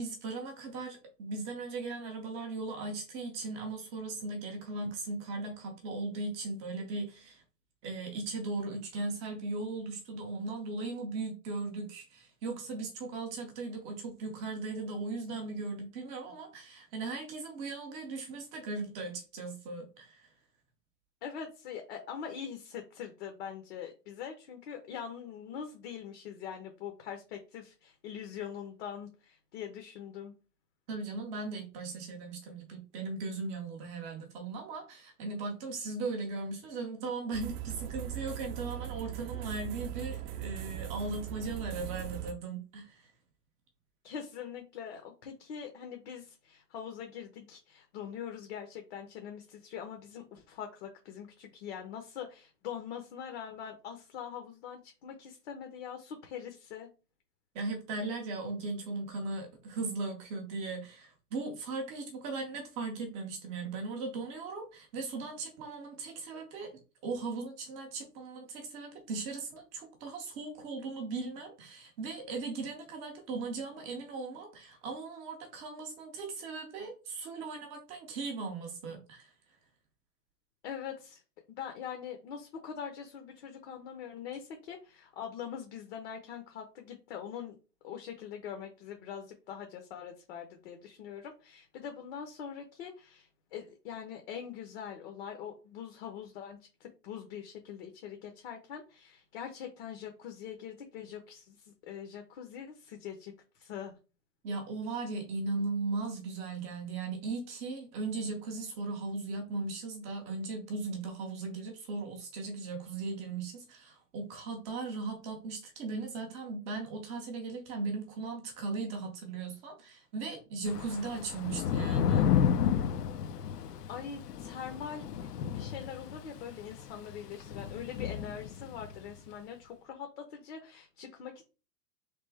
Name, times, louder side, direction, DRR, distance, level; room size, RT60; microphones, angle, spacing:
voice 1, 0.0-7.4 7.8-20.3 30.9-43.1 57.5-66.7 67.0-79.3 104.4-122.5, right 3 dB, 15° right, 2 dB, 0.4 m, -38 dB
voice 2, 21.2-30.3 44.0-56.9 80.6-81.2 81.5-87.6 87.8-103.9 123.9-125.1 125.5-131.4, left 8 dB, 40° left, 5 dB, 0.8 m, -43 dB
sound 1, 37.3-42.3, right 12 dB, 65° right, 0.6 m, -39 dB
Thunder / Rain, 120.7-129.0, left 8 dB, 80° left, 0.7 m, -32 dB
3.6 x 3.4 x 3.3 m, 0.33 s
hypercardioid pair, 145°, 48 cm